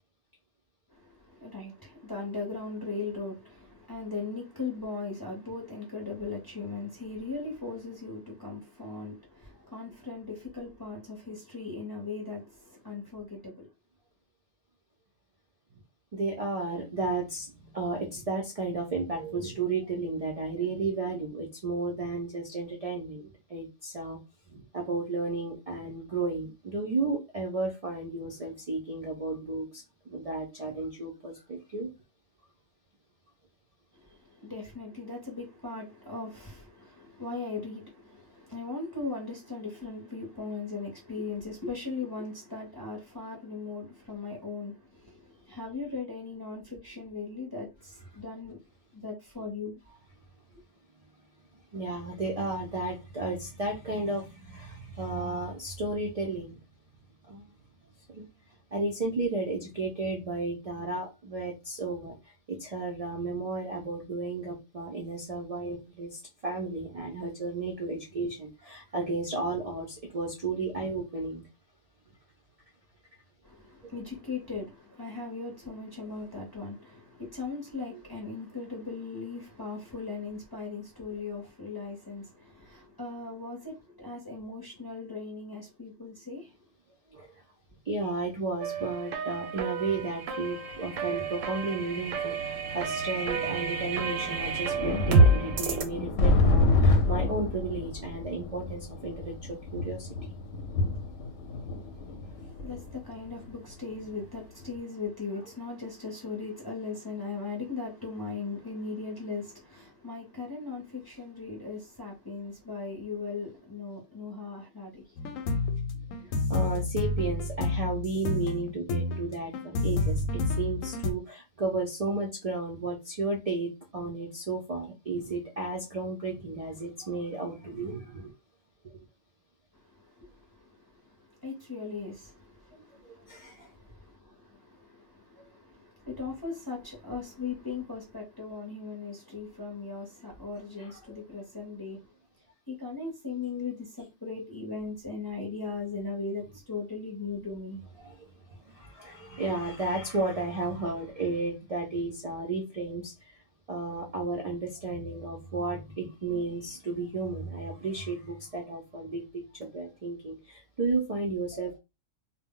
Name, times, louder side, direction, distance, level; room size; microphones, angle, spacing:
voice 1, 0.9-13.7 33.9-48.6 48.9-49.8 73.4-86.6 102.2-115.2 129.8-142.1 142.7-147.8, left 4 dB, 25° left, 0.5 m, -38 dB
voice 2, 16.1-24.2 24.5-31.9 51.5-56.6 57.2-57.5 58.1-58.3 58.7-71.4 77.9-78.0 87.1-87.4 87.8-100.1 102.4-102.5 116.2-128.3 128.8-129.1 132.7-133.7 140.8-141.2 147.3-147.5 148.0-148.1 148.5-153.4 153.7-161.8, right 3 dB, 60° right, 0.3 m, -33 dB
sound 1, 88.6-95.8, right 3 dB, 85° right, 1.0 m, -28 dB
sound 2, 90.7-90.8 91.8-91.9 93.1-93.2 93.5-93.6 94.1-104.2 104.6-104.8, left 2 dB, 65° left, 0.8 m, -28 dB
sound 3, 115.2-121.1, left 3 dB, 90° left, 1.0 m, -30 dB
2.2 x 2.0 x 3.6 m
omnidirectional pair, 1.3 m